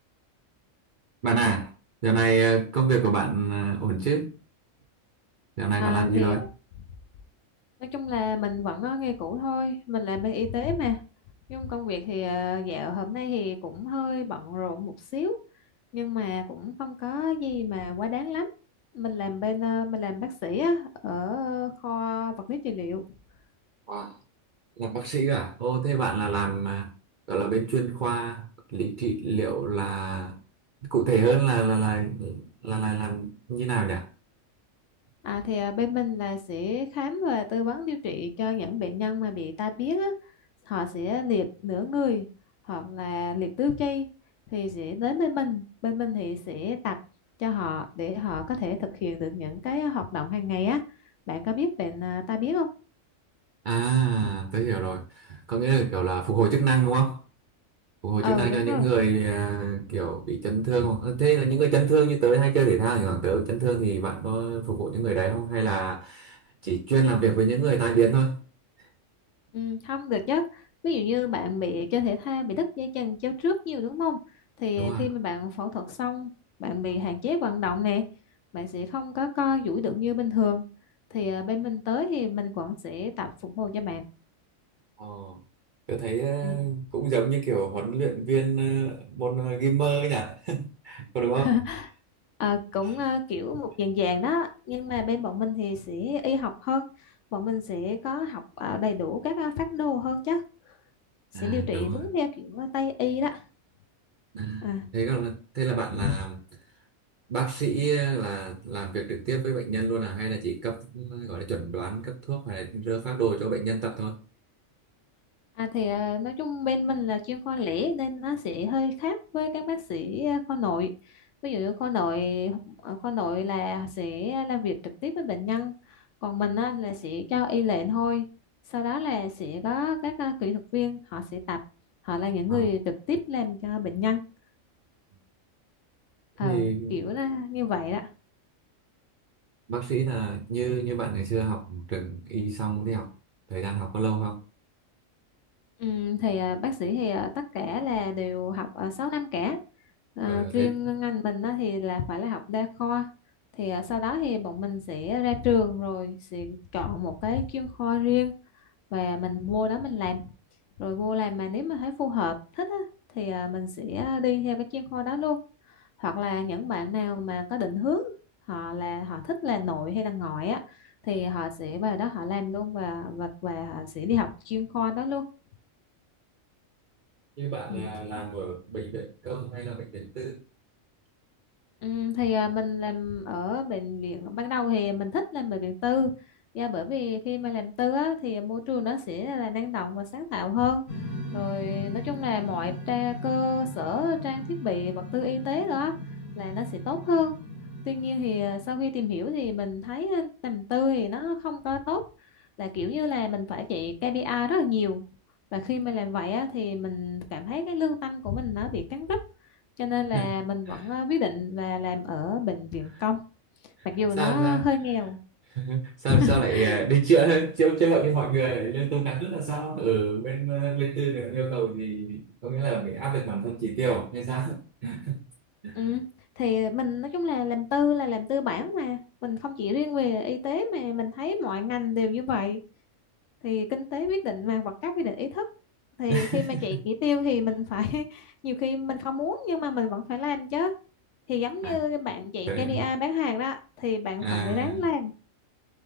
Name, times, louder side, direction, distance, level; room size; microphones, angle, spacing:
voice 1, 1.2-1.7 2.0-4.3 5.6-6.4 23.9-24.2 24.8-26.9 27.3-30.4 30.9-34.1 53.6-57.2 58.0-68.4 74.8-75.1 85.0-85.4 85.9-91.6 101.3-102.0 104.3-104.7 104.9-106.4 107.3-114.2 132.5-132.7 136.4-137.0 139.7-143.1 143.5-144.4 150.2-150.7 177.4-180.4 210.1-210.3 210.7-210.8 214.2-214.6 215.5-225.2 225.6-225.8 236.1-236.8 241.6-241.8 242.5-242.8 244.2-244.8, right 6 dB, 55° right, 0.5 m, -26 dB
voice 2, 5.8-6.5 7.8-11.0 11.5-15.4 15.9-18.5 18.9-23.0 35.2-40.1 40.7-42.3 42.7-44.1 44.5-47.0 47.4-50.8 51.3-52.7 54.2-54.3 58.2-58.8 60.8-60.9 69.5-74.2 74.6-76.3 76.6-78.0 78.5-80.6 81.1-84.1 86.4-86.7 91.4-91.9 92.4-96.8 97.3-100.4 101.4-103.4 104.6-104.9 105.9-106.2 115.6-120.9 121.4-124.8 125.0-128.3 128.7-131.6 132.0-132.8 133.1-134.2 136.4-138.1 145.8-149.6 150.2-153.1 153.5-158.3 158.9-160.3 160.8-162.8 163.1-165.4 166.0-168.1 168.5-170.8 171.0-175.2 177.7-177.9 178.1-178.2 181.8-186.1 186.5-190.8 191.3-195.9 196.4-197.4 197.9-202.0 202.6-205.0 205.5-209.2 209.8-213.2 213.8-215.2 216.1-216.8 225.8-226.1 226.4-232.6 233.4-235.4 236.0-240.7 241.3-245.1, left 6 dB, 70° left, 0.9 m, -28 dB
sound 1, 190.9-199.3, left 1 dB, 35° left, 0.7 m, -38 dB
3.7 x 3.2 x 3.6 m
omnidirectional pair, 1.4 m